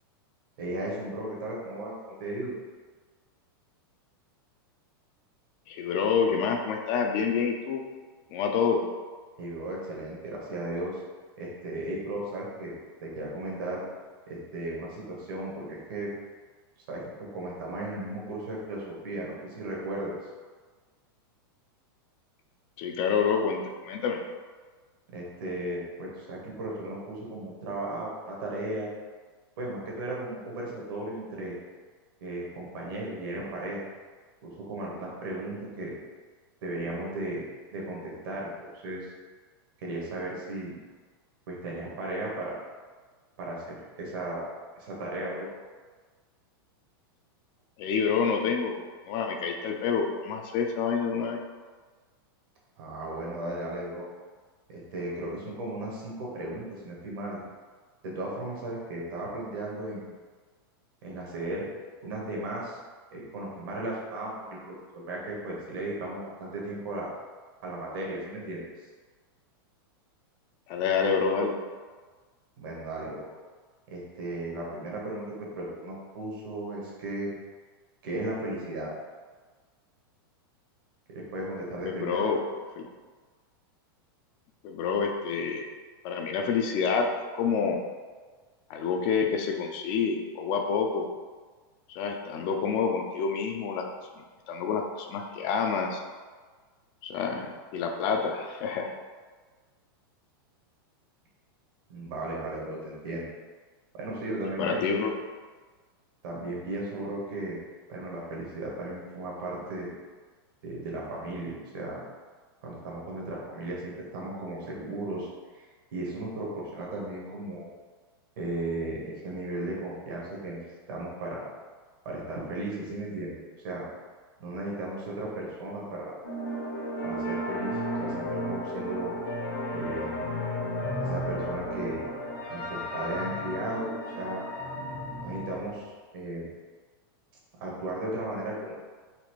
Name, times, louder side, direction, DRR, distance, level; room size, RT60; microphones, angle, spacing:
voice 1, 0.6-2.5 9.4-11.0 11.4-12.7 13.0-13.8 14.3-16.1 16.9-17.0 17.3-20.1 25.1-28.9 29.6-31.6 32.2-33.8 34.4-35.9 36.6-37.4 37.7-39.1 39.8-40.7 41.5-42.6 43.4-44.4 44.8-45.5 52.8-54.1 54.7-57.4 58.0-60.1 61.0-61.7 62.0-62.8 63.1-64.3 64.7-67.1 67.6-68.6 72.6-73.3 73.9-77.3 78.0-78.9 81.1-82.4 101.9-103.3 103.9-104.8 106.2-107.6 107.9-109.9 110.6-112.0 112.6-115.3 115.5-117.7 118.4-120.6 120.9-121.4 122.0-123.8 124.4-126.1 127.0-129.1 129.7-130.4 131.0-132.0 132.5-134.4 135.2-136.5 137.6-138.7, right 1 dB, 65° right, -3 dB, 1.2 m, -35 dB
voice 2, 5.7-7.8 8.3-8.8 22.8-24.2 47.8-48.8 49.1-51.4 70.7-71.5 81.8-82.4 82.8-82.9 84.6-85.7 86.0-87.1 87.3-87.8 88.7-91.1 92.0-93.8 94.5-96.0 97.0-98.9 104.6-105.1, left 6 dB, 40° left, 3 dB, 0.3 m, -28 dB
sound 1, 126.2-135.8, equal, 75° left, 1.0 m, -33 dB
4.0 x 2.5 x 3.0 m, 1.4 s
supercardioid pair, 145°, 13 cm